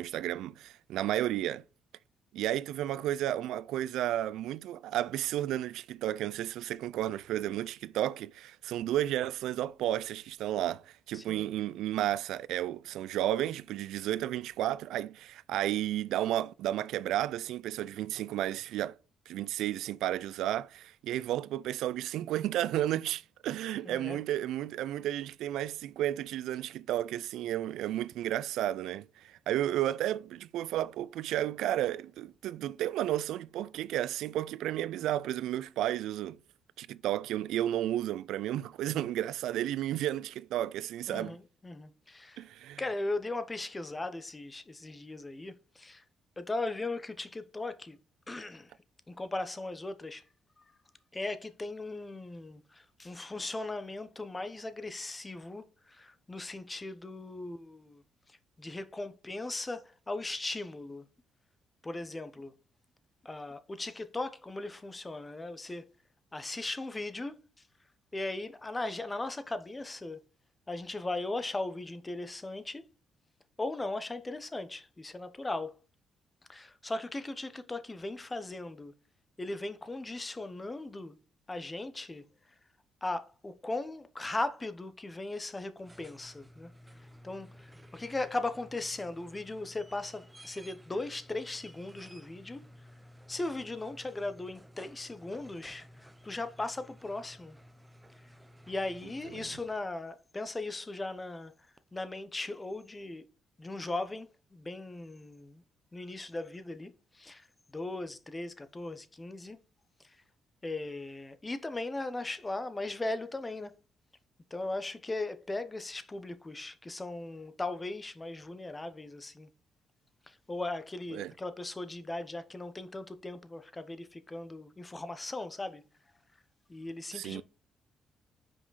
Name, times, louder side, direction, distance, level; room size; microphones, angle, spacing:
voice 1, 0.0-1.6 2.3-19.0 19.3-36.4 36.8-41.4 42.4-42.8 99.3-99.5 121.1-121.3 127.1-127.4, right 13 dB, 85° right, 0.3 m, -32 dB
voice 2, 11.1-11.5 23.8-24.2 41.1-42.4 42.8-46.0 46.4-48.0 48.3-48.7 49.1-50.2 50.6-50.7 51.1-58.0 58.3-61.0 61.8-62.5 63.2-65.8 66.3-67.4 68.1-70.2 70.7-72.8 73.6-75.8 76.5-78.9 79.4-81.2 81.5-82.3 83.0-92.6 93.3-97.6 98.7-101.5 101.9-103.2 103.6-105.6 105.9-109.6 110.0-110.2 110.6-113.7 114.5-119.5 120.3-125.8 126.7-127.4, left 2 dB, 20° left, 0.9 m, -38 dB
sound 1, 85.8-100.0 101.8-101.9, equal, 10° right, 0.6 m, -55 dB
5.8 x 4.9 x 4.0 m
cardioid pair, 90°, 0 cm